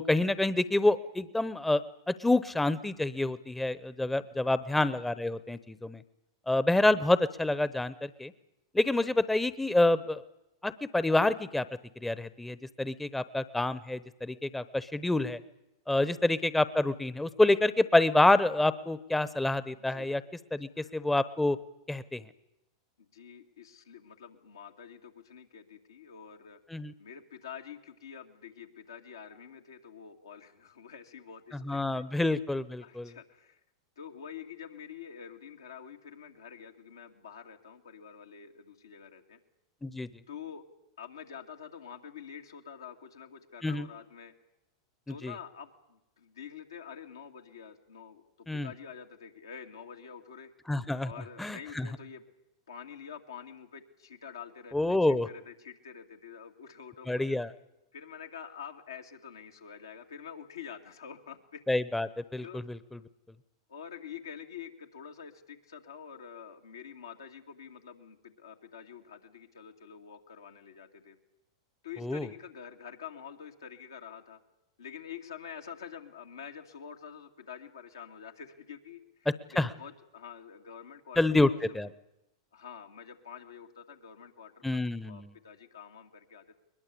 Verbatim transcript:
कहीं न कहीं देखिए वो एकदम अ, अचूक शांति चाहिए होती है अ, जगह जब आप ध्यान लगा रहे होते हैं चीज़ों में। अ, बहरहाल बहुत अच्छा लगा जान कर के। लेकिन मुझे बताइए कि अ, ब आपके परिवार की क्या प्रतिक्रिया रहती है? जिस तरीके का आपका काम है, जिस तरीके का आपका शेड्यूल है अ, जिस तरीके का आपका रूटीन है, उसको लेकर के परिवार आपको क्या सलाह देता है या किस तरीके से वो आपको कहते हैं? जी, इसलिए मतलब माताजी तो कुछ नहीं कहती थी और हुँ, हुँ। मेरे पिताजी क्योंकि अब देखिए पिताजी आर्मी में थे तो वो ऑल वो ऐसे ही बहुत स्ट्रिक्ट हाँ, थे। बिल्कुल, बिल्कुल। अच्छा, तो हुआ ये कि जब मेरी अ, रूटीन खराब हुई फिर मैं घर गया क्योंकि मैं बाहर रहता हूँ, परिवार वाले दूसरी जगह रहते हैं। जी, जी। तो अब मैं जाता था तो वहाँ पे भी लेट सोता था, कुछ ना कुछ कर हुँ, रहा हूँ हुँ। रात में। तो ना जी। अब देख लेते हैं अरे नौ बज गया नौ तो हुँ। पिताजी आ जाते थे कि "ए नौ बज गया उठो रे" और नहीं उठो तो ये पानी लिया, पानी मुँह पे छींटा डालते रहते थे, ओह! छींटते रहते छींटते रहते थे, अब उठो, उठो बोल के। बढ़िया। फिर मैंने कहा अब ऐसे तो नहीं सोया जाएगा, फिर मैं उठ ही जाता था वहाँ पे। सही बात है। तो बिल्कुल, बिल्कुल, बिल्कुल। और ये कह लें कि एक थोड़ा-सा स्ट्रिक्ट सा था और अ, मेरी माताजी को भी मतलब पित अ, पिताजी उठाते थे कि चलो, चलो वॉक करवाने ले जाते थे। तो इस ओह! तरीके का घर घर का माहौल तो इस तरीके का रहा था। लेकिन एक समय ऐसा था जब अ, मैं जब सुबह उठता था तो पिताजी परेशान हो जाते थे क्योंकि जब अच्छा। बहुत हाँ, गवर्नमेंट क्वार्टर जल्दी में उठते जब थे आप। हाँ, मैं जब पाँच बजे उठता था गवर्नमेंट क्वार्टर में तो प हुँ। पिताजी काम-वाम करके आते थे।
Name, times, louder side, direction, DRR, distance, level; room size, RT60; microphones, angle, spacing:
voice 1, 0.0-6.0 6.5-8.3 8.7-10.2 10.6-11.7 12.0-15.4 15.9-20.2 20.5-21.6 21.9-22.2 26.7-26.9 31.6-33.1 39.8-40.1 43.6-43.9 45.1-45.3 48.5-48.7 50.7-51.1 51.4-51.9 54.7-55.3 57.1-57.5 61.7-63.0 72.0-72.3 79.6-79.7 81.2-81.9 84.6-85.3, left 2 dB, 5° left, 15 dB, 0.9 m, -27 dB
voice 2, 4.5-4.8 16.0-16.1 19.8-20.2 20.7-21.0 23.0-26.6 27.0-32.1 32.8-33.6 34.0-39.4 40.3-40.6 41.0-44.3 45.1-48.2 48.5-50.5 51.0-52.2 52.7-57.4 57.9-61.6 62.4-62.6 63.7-71.2 71.8-74.4 74.8-81.6 82.5-84.8 85.1-86.6, left 7 dB, 85° left, 3 dB, 2.4 m, -47 dB
21.5 x 21.0 x 8.5 m, 0.88 s
hypercardioid pair, 100°, 2 cm